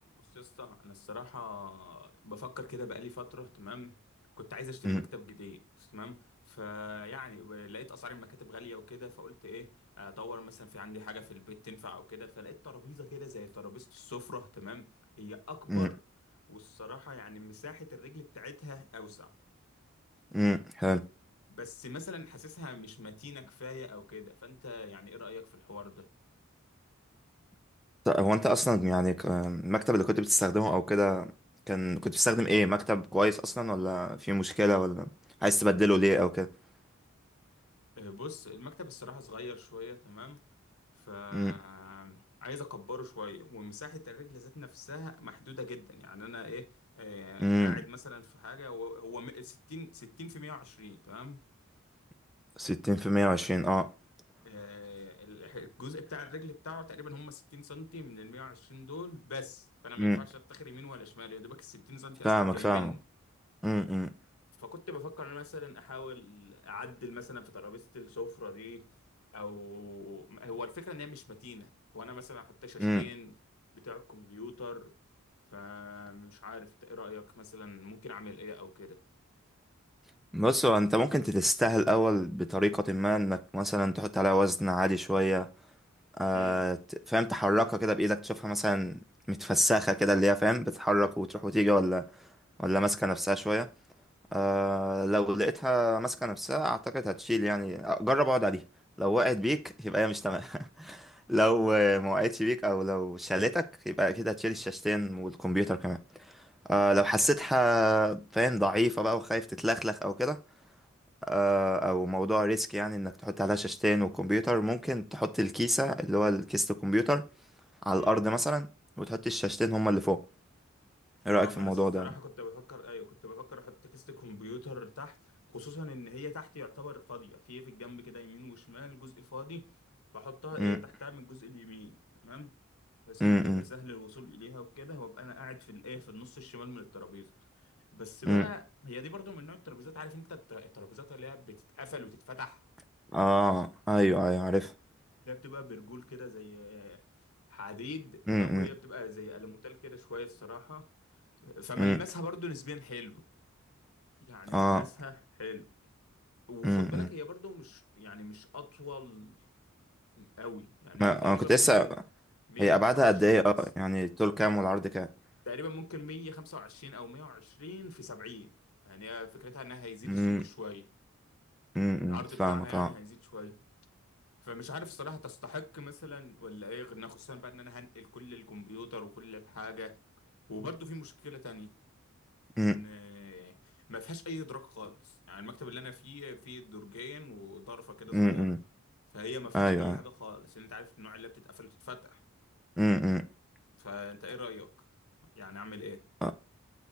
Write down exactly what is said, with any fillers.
بص يا اسطى، انا الصراحه بفكر كده بقالي فتره. تمام. كنت عايز اشتري مم. مكتب جديد. تمام. فيعني لقيت اسعار المكاتب غاليه وكده، فقلت ايه ادور مثلا في عندي حاجه في البيت تنفع او كده. فلقيت ترابيزه كده زي ترابيزه السفره. تمام. هي اكبر، مم. والصراحه يعني مساحه الرجل بتاعتها اوسع. مم. حلو. بس مثلا حاسسها مش متينه كفايه او كده. فانت يعني ايه رايك في الحوار ده؟ طيب هو انت اصلا يعني ك- المكتب اللي كنت بتستخدمه او كده، كان كنت بتستخدم ايه؟ مكتب كويس اصلا ولا في مشكلة، ولا عايز تبدله ليه او كده؟ آه، بص، المكتب الصراحه صغير شويه. تمام. ف مم. عايز اكبره شويه، ومساحه الرجل ذات نفسها محدوده جدا. يعني انا ايه، آه مم. قاعد مثلا في حاجه هو هو م- ستين ستين في مية وعشرين. تمام. ستين في مية وعشرين، اه. آه ال- الجزء بتاع الرجل بتاعه تقريبا هم ستين سنتي من ال مية وعشرين دول بس. فانا ما مم. ينفعش اتخر يمين ولا شمال، يا دوبك ال ستين سنتي فاهمك فاهمك. اسجلهم. مم. مم. فكنت بفكر انا مثلا احاول اعدل مثلا في ترابيزه السفره دي. او هو الفكره ان هي مش متينه، وانا مثلا احط مم. شاشتين بتاع الكمبيوتر. فمش عارف إنت ايه رايك، مثلا ممكن اعمل ايه او كده. بص، هو انت ممكن تستاهل الاول بطريقة ما انك مثلا تحط عليها وزن عالي شوية. امم. آه ت- فاهم، تحركها كده بايدك تشوفها مثلا متفسخة كده، اللي هي فاهم بتتحرك وتروح وتيجي، ولا ولا ماسكة نفسها شوية. آه لو لقيتها ماسكة نفسها أعتقد هتشيل، يعني جرب اقعد عليها. لو وقعت بيك يبقى هي مش تمام. لو آه، ما وقعتش بيك أو لو شالتك يبقى أكيد هتشيل الشاشتين والكمبيوتر كمان. آه لو حسيتها فاهم ضعيفة بقى وخايف تتلخلخ أو كده، آه أو موضوع ريسك يعني إنك تحط عليها شاشتين وكمبيوتر، ممكن تحط الكيسة اللي هو الكيسة الكمبيوتر على امم. الأرض مثلا، وتحط الشاشتين هما اللي فوق. إيه رأيك اه، في انا الموضوع ده؟ الصراحه كنت بفكر، ايوه كنت بفكر احط كيسه الكمبيوتر تحت. خصوصا ان هي تحت يعتبر فاضيه، في في الجنب كده يمين وشمال جزء فاضي. بحطها ايه مم. تحتها من الجزء اليمين. تمام. بحيث انها تبقى مم. سهل الوصول اليها وكده، وابقى انا قاعد في الايه في النص الشمال من الترابيزه. بس مم. بقى هي دي برضو من نوع الترابيزات. عارف انت الت- الترابيزات اللي هي بتتقفل وتتفتح. اه، ايوه ايوه عارف. هي بتبقى برجول كده زي حديد، او هي مم. بتبقى زي الموتيل كده شويه الصراحه. مم. فملمسها برضو نسبيا حلو. يعني اه. ملمسها حلو. وخد بالك مم. هي برضو مش يعني مش اطول قوي. يعني هي ما انا كنت تقريبا ممكن لسه، هي ابعادها قد ايه؟ مية وخمسة وعشرين اه بس. يعني طول كام والعرض كام؟ تقريبا ممكن مية وخمسة وعشرين او مية وعشرين في سبعين. يعني هي فكرتها انها هيزيد السمك مم. شويه. مم. العرض بتاعها فاهمك يعني اه. هيزيد شويه. فمش عارف الصراحه تستحق مثلا ولا ايه، غير إنها خصوصا بقى ان انا هنقل كل الكمبيوتر وكل الحاجه. وبرضه في مشكله تانية، مم. ان ما فيهاش اي ادراك خالص. يعني المكتب اللي انا فيه فيه درجين وطرفه كده صغيره. مم. فهي ما فيهاش اي ايوه. حاجه خالص. انت عارف النوع اللي بتتقفل وتتفتح. مم. فانت ايه رايك، يعني اعمل ايه؟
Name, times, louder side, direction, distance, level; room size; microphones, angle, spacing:
voice 1, 0.3-4.0 4.4-9.7 10.0-14.9 15.2-16.0 16.5-19.3 21.5-26.1 38.0-40.4 41.0-46.7 47.0-51.4 54.4-63.0 64.6-68.9 69.3-73.3 73.7-74.9 75.5-79.0 86.3-86.6 117.9-118.2 121.3-125.2 125.5-129.7 130.1-132.6 133.1-137.3 137.9-142.6 145.2-147.0 147.5-150.9 151.4-153.2 154.2-155.7 156.5-159.4 160.2-161.9 162.5-163.6 165.4-168.5 168.8-170.9 172.1-173.6 174.4-180.0 180.5-181.7 182.6-183.6 183.9-188.5 189.1-192.2 193.8-194.7 195.3-196.1, left 3 dB, 90° left, 1.2 m, -43 dB
voice 2, 20.3-21.1 28.1-31.3 31.7-35.1 35.4-36.5 41.3-41.5 47.4-47.8 52.6-53.9 60.0-60.2 62.2-62.9 63.6-64.1 72.8-73.1 80.3-85.5 86.2-86.8 87.1-89.0 89.3-92.1 92.6-93.7 94.3-98.6 99.0-106.0 106.7-110.4 111.2-117.3 117.9-118.7 119.0-120.2 121.3-122.1 130.6-130.8 133.2-133.6 138.3-138.5 143.1-144.7 148.3-148.7 151.8-152.0 154.5-154.9 156.6-157.1 161.0-161.9 162.6-165.1 170.1-170.4 171.7-172.9 182.6-182.8 188.1-188.6 189.5-190.0 192.8-193.3 196.2-196.3, equal, ahead, 0.4 m, -27 dB
8.3 x 4.2 x 4.0 m
head